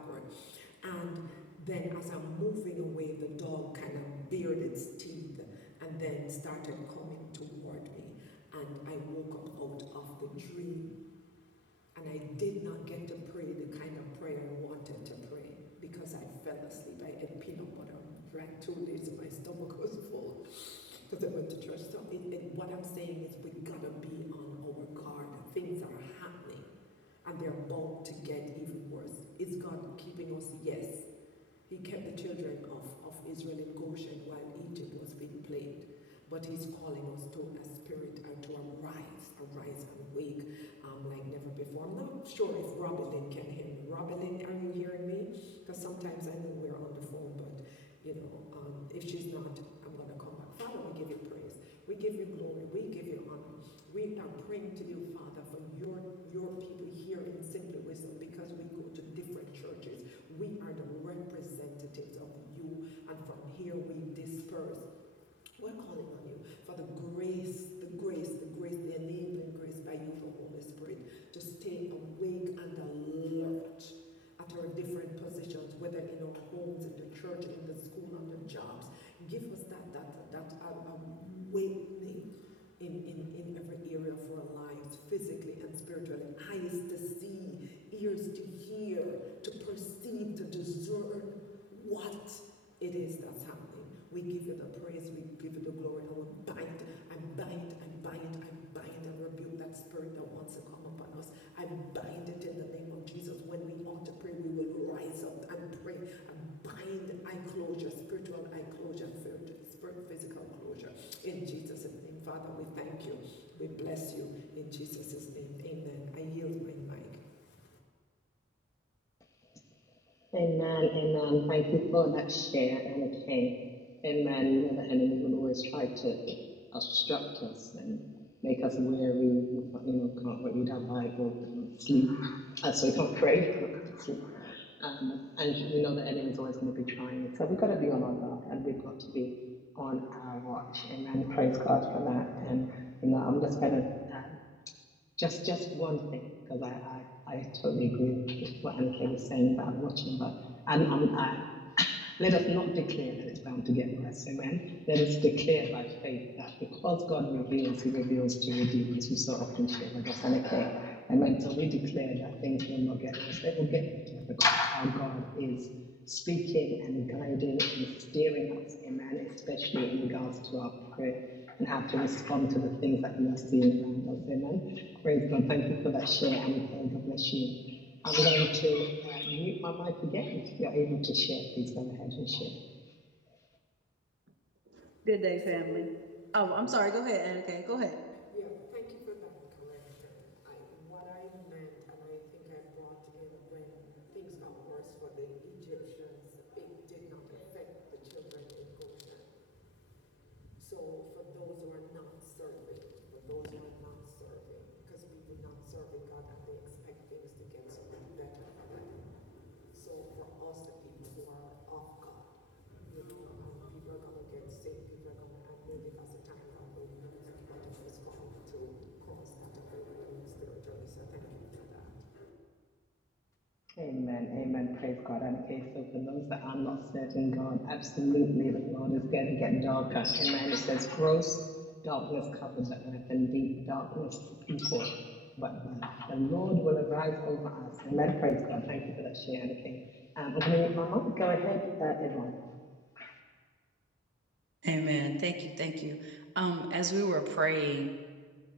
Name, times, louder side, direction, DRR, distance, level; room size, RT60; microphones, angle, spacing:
voice 1, 0.0-117.8 184.8-185.9 186.2-186.6 188.3-222.3, left 1 dB, 65° left, -1 dB, 5.3 m, -43 dB
voice 2, 120.3-123.5 124.0-126.4 126.7-128.0 128.4-139.3 139.8-144.4 145.2-150.3 150.7-151.4 151.8-154.6 154.9-165.6 166.1-167.9 168.1-171.2 171.5-177.8 178.0-182.6 223.8-231.4 231.8-234.2 234.5-235.0 235.4-239.8 240.2-242.4 243.0-243.1, left 1 dB, 15° left, 1 dB, 2.4 m, -31 dB
voice 3, 184.8-185.8 186.3-188.0 244.6-247.9, right 2 dB, 60° right, 6 dB, 2.2 m, -31 dB
29.0 x 19.0 x 8.1 m, 1.5 s
head